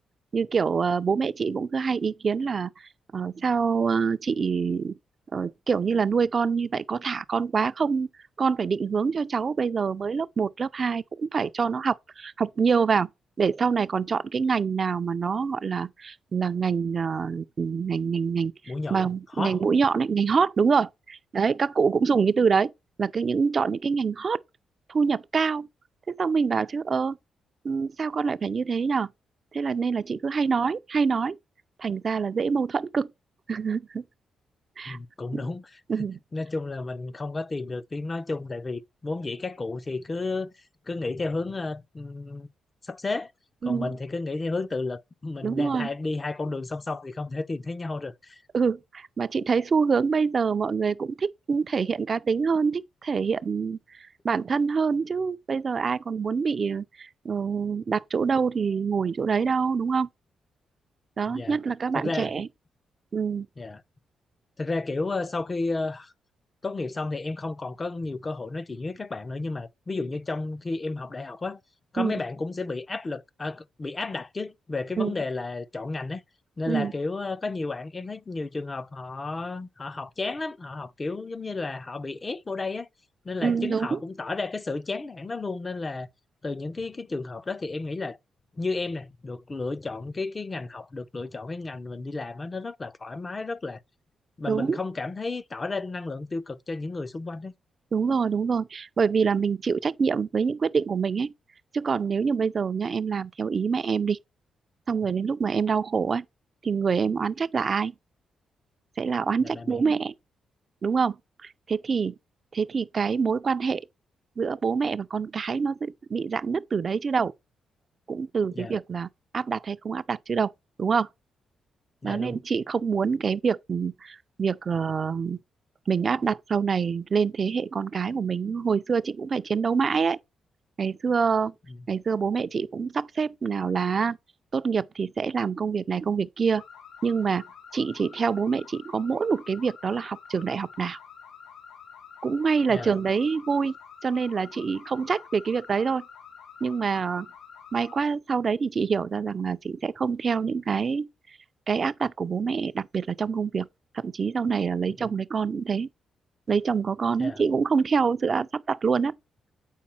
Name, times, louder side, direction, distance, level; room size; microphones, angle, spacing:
voice 1, 0.3-2.7 3.1-4.9 5.3-8.1 8.4-13.1 13.4-18.5 18.9-22.7 23.0-24.4 24.9-25.7 26.1-27.2 27.6-29.1 29.5-31.4 31.8-33.1 33.5-34.0 34.8-35.0 35.3-35.4 35.9-36.2 43.6-43.9 45.4-45.9 48.5-53.8 54.2-60.1 61.2-62.5 63.1-63.5 72.0-72.1 75.0-75.1 76.7-76.9 83.4-84.0 94.5-94.8 97.9-101.3 101.7-104.2 104.9-106.2 106.6-107.9 109.0-110.1 110.8-111.2 111.4-112.1 112.5-113.8 114.4-117.3 118.1-119.1 119.3-120.5 120.8-121.1 122.0-125.4 125.9-130.2 130.8-131.5 131.9-134.2 134.5-136.6 137.0-137.4 137.7-141.0 142.2-143.7 144.0-146.0 146.6-147.3 147.7-151.1 151.7-153.7 153.9-155.9 156.5-159.2, right 5 dB, 40° right, 0.5 m, -26 dB
voice 2, 18.7-19.0 19.3-19.6 34.9-35.7 36.0-40.5 40.9-42.5 42.8-43.3 43.6-48.4 61.3-61.6 61.9-62.3 63.6-63.8 64.6-66.1 66.6-71.6 71.9-76.2 76.6-82.9 83.2-86.1 86.4-88.2 88.6-93.8 94.4-97.5 109.4-109.8 118.5-118.7 122.0-122.4 131.7-131.8 142.7-142.9 157.2-157.4, left 3 dB, 25° left, 0.5 m, -32 dB
sound 1, 136.6-148.0, left 7 dB, 70° left, 3.1 m, -48 dB
7.2 x 4.7 x 4.3 m
cardioid pair, 115°, 0 cm